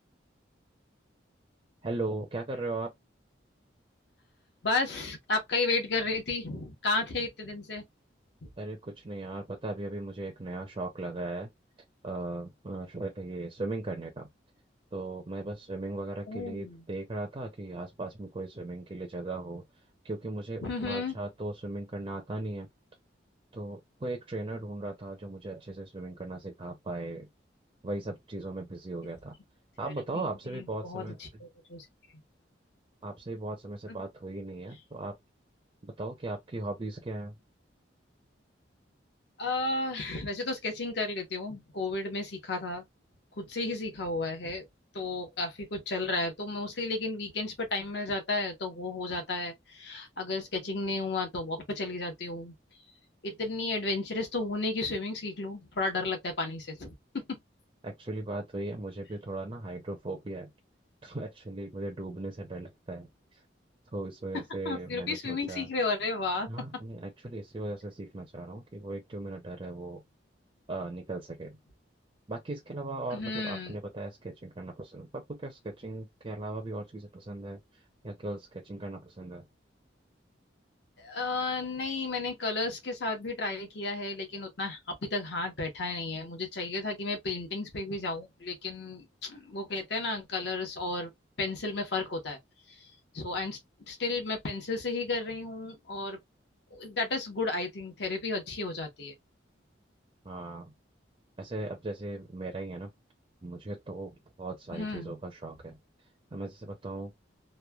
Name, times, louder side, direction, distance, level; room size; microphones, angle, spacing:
voice 1, 1.8-2.9 8.6-11.5 12.0-14.3 14.9-19.6 20.0-22.7 23.5-27.3 27.8-29.4 29.8-31.2 33.0-35.1 35.8-37.3 57.8-60.5 61.0-63.4 63.9-65.7 66.5-70.0 70.7-71.6 72.3-79.5 100.2-100.7 101.4-102.9 103.4-105.8 106.3-107.1, right 2 dB, 30° right, 0.5 m, -38 dB
voice 2, 4.6-7.8 16.3-16.8 20.6-21.2 30.1-30.2 30.5-31.9 39.4-42.8 43.4-44.7 44.9-52.5 53.2-57.4 64.6-66.5 73.1-73.7 81.0-91.1 91.4-92.4 92.8-92.9 93.1-93.6 93.9-96.2 96.7-99.1 104.7-105.1, left 3 dB, 65° left, 0.9 m, -33 dB
3.0 x 2.2 x 2.2 m
head